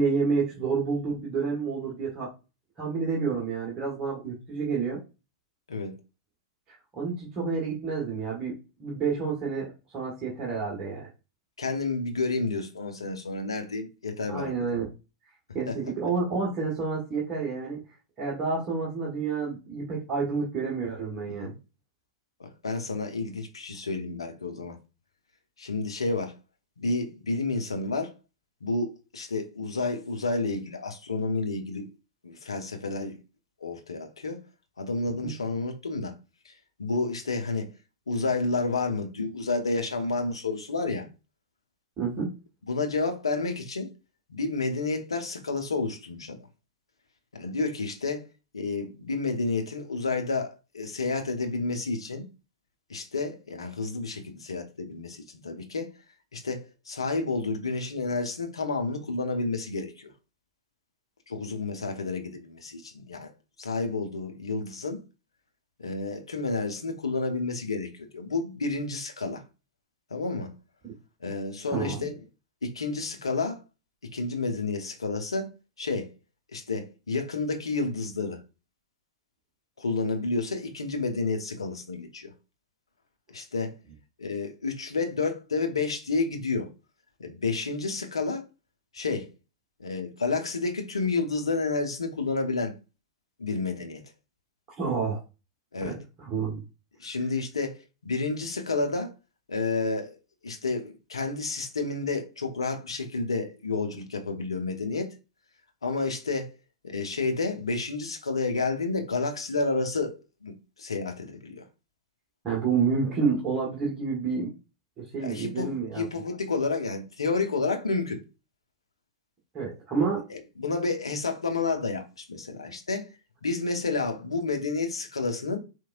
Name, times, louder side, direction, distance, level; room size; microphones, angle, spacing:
voice 1, 0.0-2.3 2.8-5.0 6.7-11.1 14.3-14.9 15.5-17.8 18.2-21.5 35.2-35.3 42.0-42.3 71.7-72.1 94.8-95.2 95.8-96.0 96.3-96.6 112.4-114.5 115.0-116.1 119.5-120.2, right 5 dB, 30° right, 1.4 m, -29 dB
voice 2, 11.6-14.7 15.7-15.8 21.2-21.5 22.4-24.8 25.6-26.3 26.8-28.1 28.6-31.9 32.2-33.2 33.6-34.4 34.8-36.1 36.4-36.5 36.8-37.7 38.1-41.1 42.7-43.9 44.3-46.4 47.3-48.3 48.5-52.2 52.9-55.9 56.3-60.1 61.3-63.3 63.6-65.0 65.8-69.4 70.1-70.5 71.2-72.2 72.6-73.6 74.1-75.5 75.8-76.1 76.5-78.4 79.8-82.3 83.3-83.7 84.2-86.7 87.2-88.4 88.9-89.3 89.8-92.7 93.4-94.0 95.7-96.0 97.0-99.1 99.5-100.2 100.4-105.1 105.8-106.5 106.8-111.7 115.2-118.2 120.3-123.1 123.4-125.6, left 3 dB, 80° left, 0.9 m, -30 dB
4.4 x 3.1 x 2.4 m
figure-of-eight pair, 100°, 3 cm